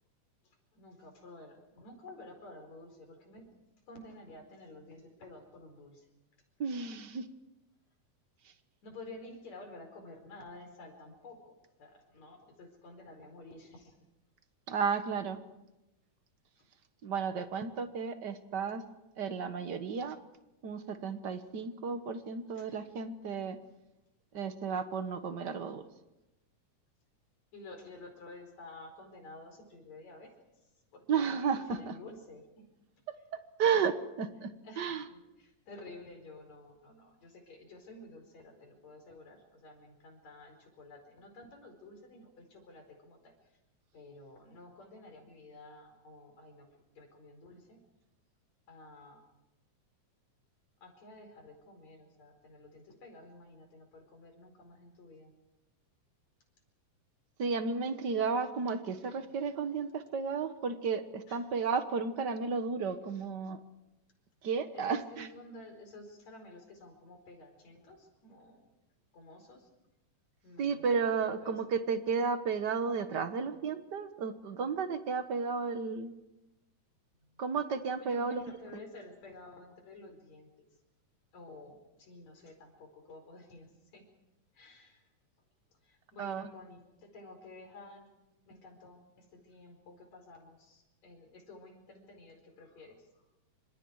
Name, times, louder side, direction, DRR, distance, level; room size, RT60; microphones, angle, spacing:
voice 1, 0.4-3.5 3.9-6.1 8.8-13.9 22.5-22.8 27.5-30.5 30.9-31.4 31.7-32.4 34.6-43.3 43.9-46.7 47.0-47.8 48.7-49.2 50.8-55.3 61.3-61.4 64.7-68.8 69.1-69.7 70.4-70.9 71.2-71.5 77.2-77.4 78.0-80.7 81.3-84.0 84.5-85.1 85.8-88.1 88.5-93.2, left 2 dB, 60° left, 4 dB, 5.9 m, -52 dB
voice 2, 6.6-7.3 14.7-15.4 17.0-18.8 19.2-20.2 20.6-23.6 24.3-25.8 31.1-31.9 33.6-34.5 34.8-35.0 57.4-63.6 64.4-65.3 70.6-76.1 77.4-78.4 86.2-86.5, right 5 dB, 55° right, 9 dB, 1.3 m, -33 dB
28.0 x 26.0 x 4.8 m, 0.95 s
omnidirectional pair, 3.6 m